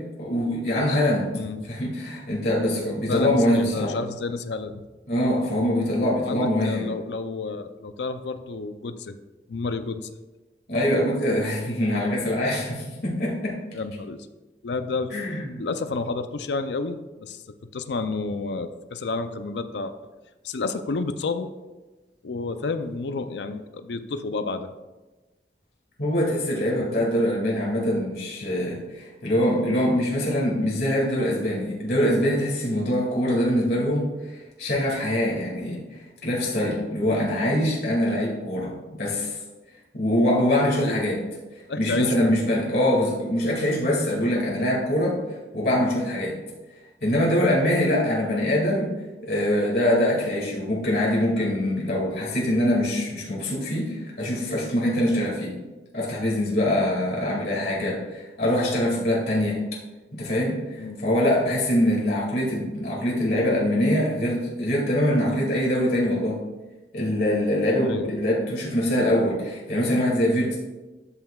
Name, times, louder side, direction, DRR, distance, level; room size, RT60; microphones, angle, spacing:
voice 1, 0.0-1.4 1.7-3.9 5.1-6.8 10.7-13.6 15.1-15.7 26.0-39.4 39.9-41.2 41.8-45.2 45.5-46.4 47.0-48.9 49.2-55.6 55.9-59.6 60.1-66.4 66.9-70.6, left 1 dB, 60° left, -5 dB, 2.3 m, -24 dB
voice 2, 1.3-1.6 3.1-4.8 6.1-9.2 9.5-10.1 13.7-14.3 14.6-15.1 15.6-17.4 17.7-19.9 20.4-21.5 22.2-24.7 26.9-27.1 40.8-41.2 41.7-42.3 60.8-61.0 67.8-68.2, left 3 dB, 80° left, 10 dB, 0.5 m, -30 dB
12.5 x 5.6 x 2.4 m, 1.2 s
head